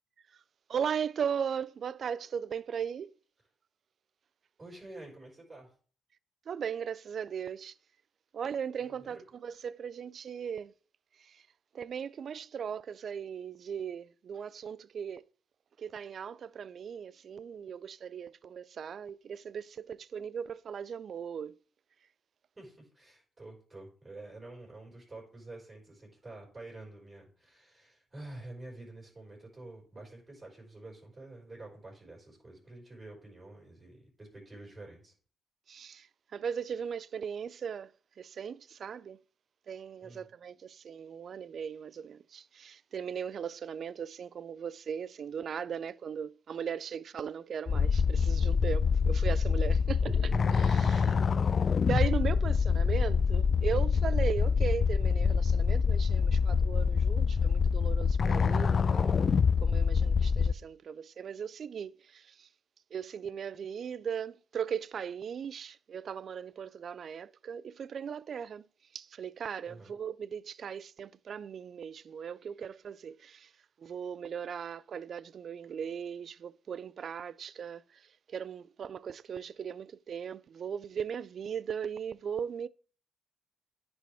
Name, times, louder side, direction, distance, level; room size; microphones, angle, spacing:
voice 1, 0.7-3.1 6.5-7.7 8.3-10.7 11.2-11.4 11.7-15.2 15.8-21.6 35.7-37.9 38.2-39.2 39.7-51.0 51.9-59.2 59.6-62.5 62.9-68.6 68.9-73.5 73.8-82.7, right 7 dB, 55° right, 0.3 m, -38 dB
voice 2, 4.6-5.7 9.0-9.2 22.5-35.1 40.0-40.3 50.9-51.7 69.6-69.9, right 2 dB, 25° right, 4.7 m, -48 dB
sound 1, 47.7-60.5, left 5 dB, 45° left, 0.3 m, -26 dB
sound 2, 50.0-53.7, left 1 dB, 25° left, 1.8 m, -45 dB
10.0 x 5.1 x 3.4 m
cardioid pair, 90°, 0 cm